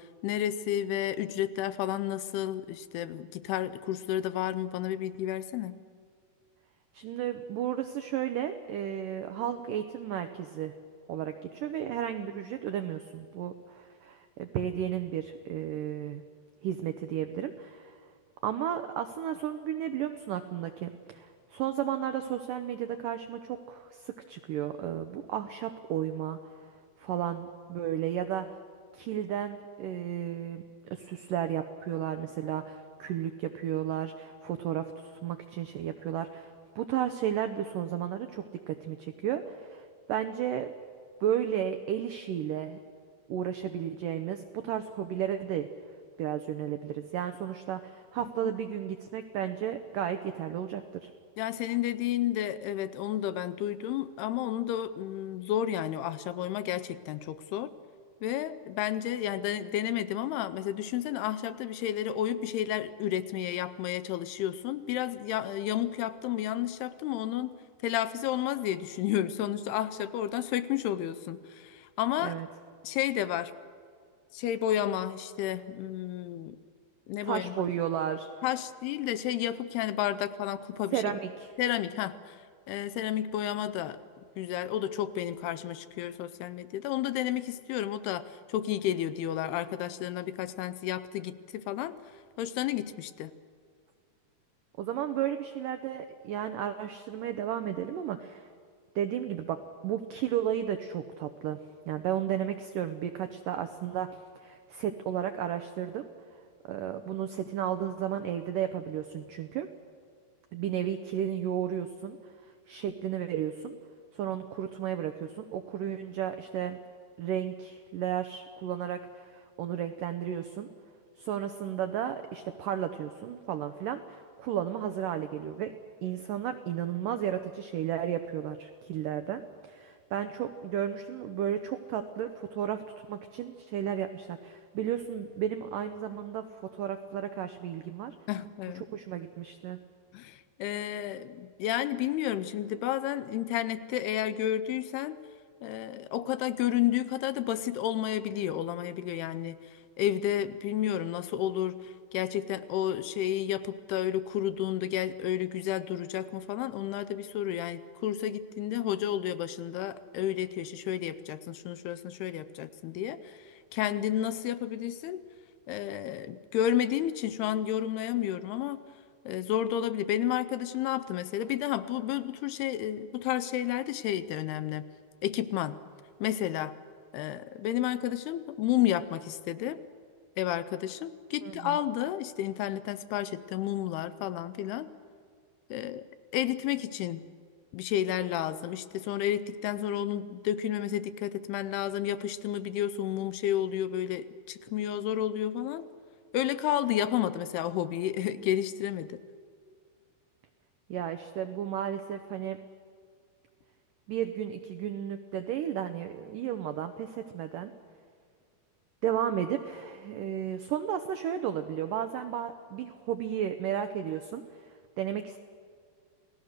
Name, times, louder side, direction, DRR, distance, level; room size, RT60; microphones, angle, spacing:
voice 1, 0.0-5.8 51.4-57.7 58.2-67.5 67.8-72.3 72.8-73.5 74.3-76.6 77.1-77.7 78.4-81.0 81.6-82.4 82.7-84.0 84.4-92.0 92.4-93.3 138.3-138.8 140.1-145.2 145.6-149.6 150.0-165.2 165.7-168.8 169.3-174.9 175.2-175.8 176.2-176.8 177.1-179.8 180.4-184.9 185.7-186.0 186.3-187.2 187.7-195.9 196.3-199.2, left 12 dB, 80° left, 14 dB, 2.5 m, -31 dB
voice 2, 6.9-10.7 11.1-16.2 16.6-18.0 18.4-26.5 27.0-28.6 28.9-30.6 30.9-40.7 41.2-42.8 43.3-45.7 46.2-51.1 72.2-72.5 77.2-78.3 80.9-81.5 94.8-98.5 99.0-101.6 101.9-106.1 106.6-109.7 110.5-112.2 112.7-113.7 114.1-116.8 117.2-120.7 121.2-125.7 126.0-132.8 133.1-138.2 138.9-139.8 181.4-181.8 200.9-202.6 204.1-207.7 209.0-215.4, right 10 dB, 85° right, 8 dB, 1.9 m, -33 dB
29.5 x 18.5 x 6.5 m, 2.1 s
omnidirectional pair, 4.9 m